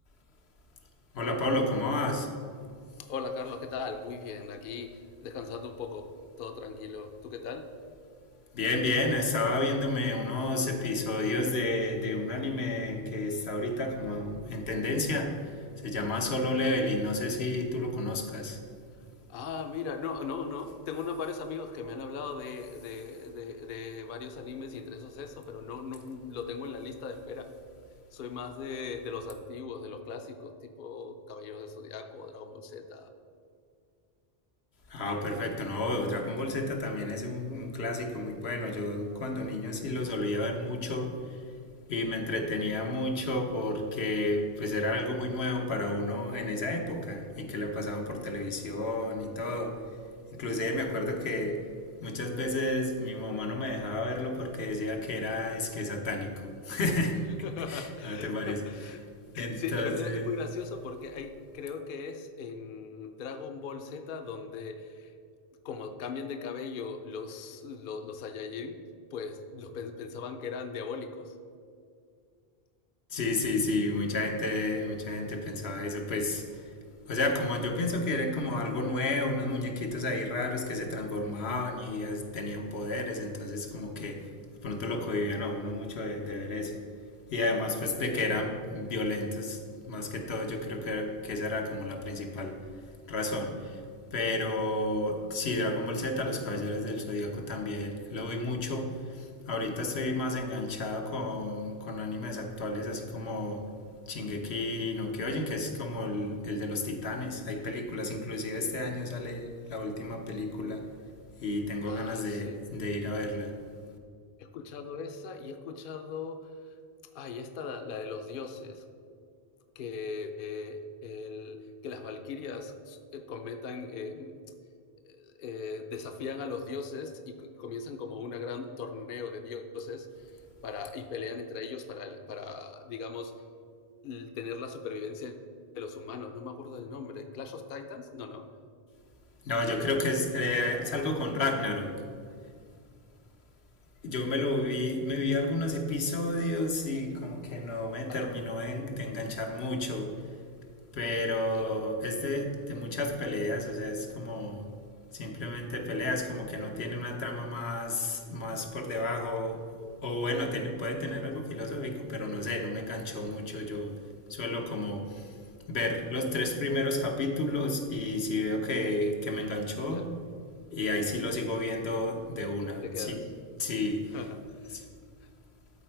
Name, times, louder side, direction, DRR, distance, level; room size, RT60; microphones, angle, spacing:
voice 1, 1.1-2.3 8.5-18.6 34.9-41.4 41.9-49.8 50.3-51.6 52.0-57.2 57.7-58.9 59.3-60.3 73.1-76.7 77.1-84.3 84.6-86.8 87.3-92.7 93.1-93.8 94.1-103.7 104.1-110.9 111.4-113.6 139.4-142.0 144.0-150.4 150.9-154.7 155.1-164.0 164.3-165.4 165.7-170.1 170.7-173.2 173.6-174.1 174.7-174.9, left 2 dB, 90° left, 3 dB, 1.1 m, -31 dB
voice 2, 3.0-6.1 6.4-7.7 19.3-27.5 28.1-33.1 57.4-59.0 59.3-65.1 65.6-68.8 69.1-71.3 88.0-88.1 111.9-112.6 114.4-116.5 117.1-118.8 119.8-124.4 125.1-130.1 130.6-133.3 134.0-135.4 135.7-138.4 148.1-148.3 151.5-151.8 169.9-170.1 172.8-173.2 174.1-174.8, left 5 dB, 65° left, 7 dB, 0.7 m, -39 dB
12.5 x 4.3 x 4.5 m, 2.3 s
omnidirectional pair, 1.0 m